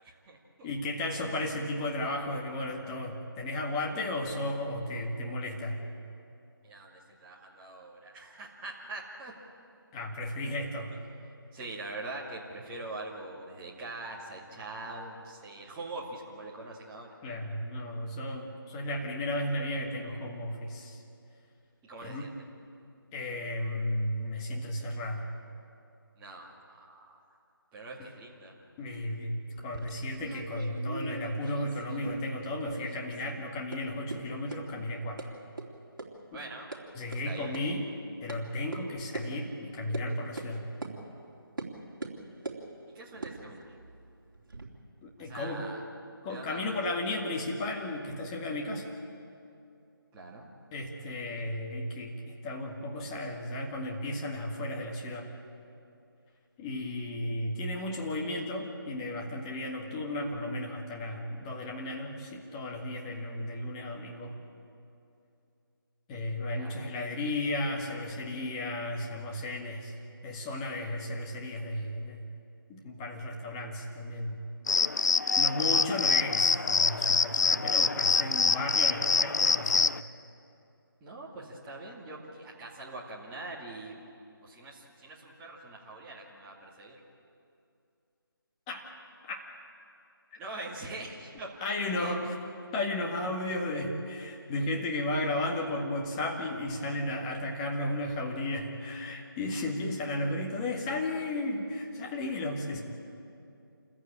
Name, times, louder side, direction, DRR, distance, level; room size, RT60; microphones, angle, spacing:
voice 1, 0.0-0.7 6.6-9.3 11.5-17.1 21.8-22.4 26.2-27.2 27.7-28.5 36.3-36.7 37.2-37.5 42.9-43.7 45.2-45.8 46.2-46.7 50.1-50.5 66.5-66.8 81.0-84.0 84.4-87.0 90.4-91.7 91.9-92.2, right 2 dB, 10° right, -4 dB, 2.2 m, -43 dB
voice 2, 0.6-5.8 9.9-10.9 17.2-21.0 22.0-22.3 23.1-25.3 28.8-35.3 36.3-36.5 36.9-37.9 38.2-40.6 45.0-45.7 46.2-48.9 50.7-55.3 56.6-64.3 66.1-69.9 70.2-72.2 72.7-74.4 75.4-79.9 88.7-88.9 89.3-89.4 91.6-92.3 92.7-102.8, left 1 dB, 15° left, 0 dB, 1.8 m, -34 dB
sound 1, 29.5-32.4 32.6-33.4 33.7-33.8 34.1-34.2 34.5-34.6 35.2-35.3 35.6-35.7 36.0-36.1 36.4-36.8 37.1-37.2 37.5-37.6 38.3-38.4 38.7-38.8 39.1-39.3 39.9-40.1 40.4-40.5 40.8-40.9 41.6-41.7 42.0-42.6 43.1-44.7, right 3 dB, 55° right, 3.3 m, -41 dB
sound 2, 74.7-80.0, left 4 dB, 45° left, 0.5 m, -25 dB
28.0 x 14.5 x 8.9 m, 2.6 s
figure-of-eight pair, 160°, 13 cm